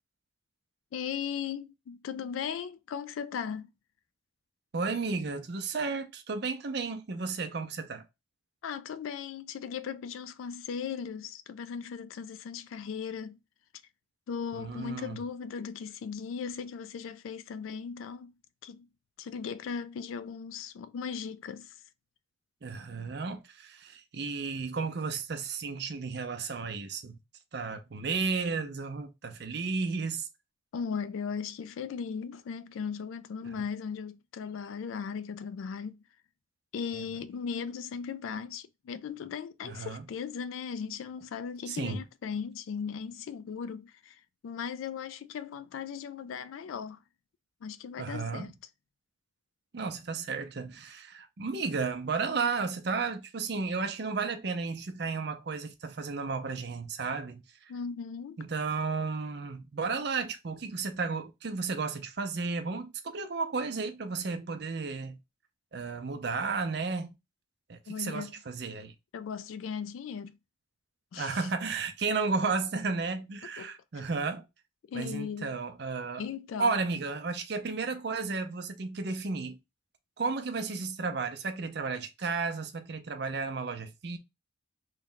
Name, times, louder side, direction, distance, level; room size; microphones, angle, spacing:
voice 1, 0.9-3.7 8.6-13.4 14.3-18.3 18.6-18.9 19.2-21.7 30.7-36.0 36.7-47.0 47.6-48.5 57.7-58.4 67.9-68.3 69.1-70.4 71.1-71.5 73.6-73.7 74.9-75.6 76.2-76.7, left 6 dB, 90° left, 0.3 m, -37 dB
voice 2, 4.7-8.1 14.5-15.2 22.6-27.2 27.5-30.3 33.5-33.6 36.9-37.0 39.6-40.1 41.7-42.0 48.0-48.5 49.7-57.4 58.4-65.2 65.7-67.1 67.7-68.9 71.2-74.5 74.9-76.2 76.6-79.6 80.2-84.2, right 4 dB, 55° right, 0.5 m, -33 dB
3.1 x 2.2 x 3.8 m
head